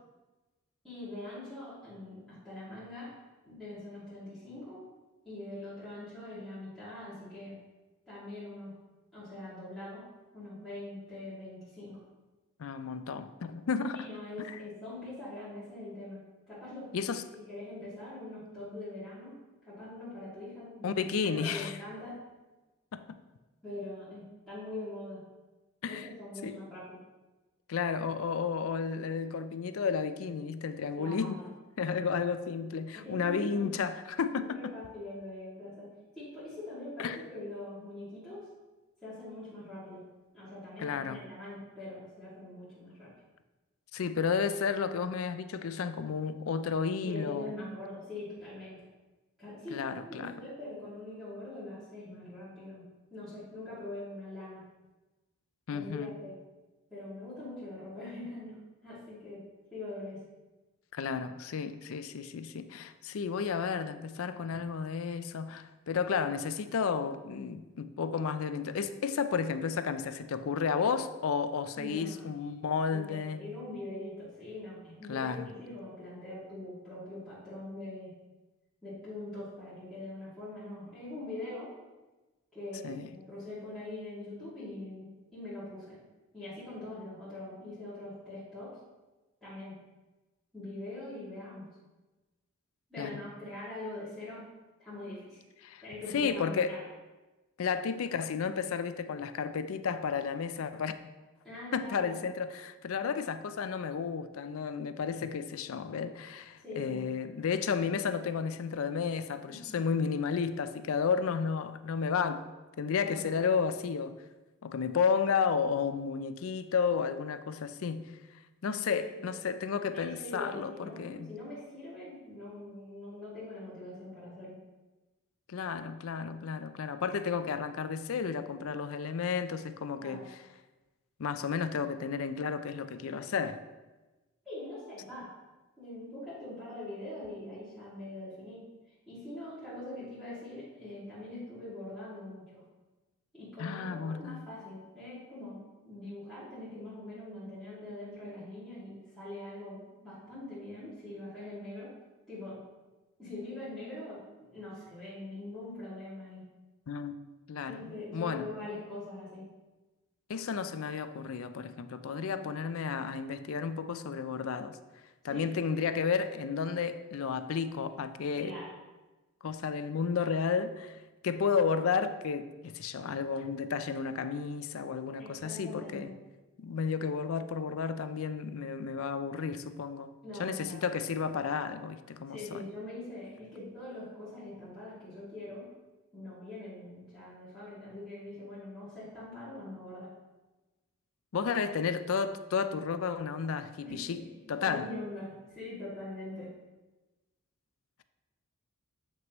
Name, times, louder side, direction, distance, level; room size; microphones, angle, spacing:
voice 1, 0.8-3.1 3.4-4.8 5.2-7.6 8.1-8.7 9.1-10.0 10.3-12.0 13.9-16.2 16.5-16.9 17.5-19.4 19.6-22.1 23.6-25.2 25.8-27.0 31.0-31.5 33.0-33.7 34.4-35.9 36.2-38.4 39.0-40.0 40.3-43.1 47.0-48.8 49.4-52.8 53.1-54.6 55.7-56.3 56.9-58.6 58.8-59.4 59.7-60.2 71.8-72.3 72.9-78.1 78.8-81.7 82.5-85.1 85.3-86.0 86.3-88.7 89.4-89.7 90.5-91.7 92.9-94.4 94.8-95.4 95.8-96.8 101.4-102.2 106.6-107.1 109.5-109.8 113.0-113.6 118.9-119.3 119.9-124.6 130.0-130.3 134.5-135.3 135.8-138.6 139.1-142.6 143.3-151.9 152.3-152.6 153.2-154.2 154.5-156.4 157.7-159.4 165.3-165.4 168.3-168.7 175.2-176.1 180.2-180.9 182.3-185.7 186.1-190.1 193.8-194.3 194.6-196.5, left 2 dB, ahead, 2.2 m, -43 dB
voice 2, 12.6-14.1 14.4-14.6 16.9-17.2 20.8-21.8 22.9-23.1 25.8-26.1 26.4-26.6 27.7-31.4 31.8-34.6 37.0-37.2 40.8-41.2 43.9-47.5 49.7-50.3 55.7-56.1 60.9-73.4 75.1-75.5 82.8-83.1 93.0-93.2 95.6-95.8 96.1-96.8 97.6-101.0 101.7-112.5 112.8-114.1 114.6-118.1 118.6-121.3 125.5-130.4 131.2-133.6 143.6-144.4 156.9-157.2 157.5-157.8 158.1-158.5 160.3-164.8 165.2-168.6 169.4-176.1 176.6-180.1 180.4-182.6 191.3-194.2 194.5-194.9, left 6 dB, 70° left, 0.4 m, -32 dB
7.4 x 6.2 x 3.0 m
head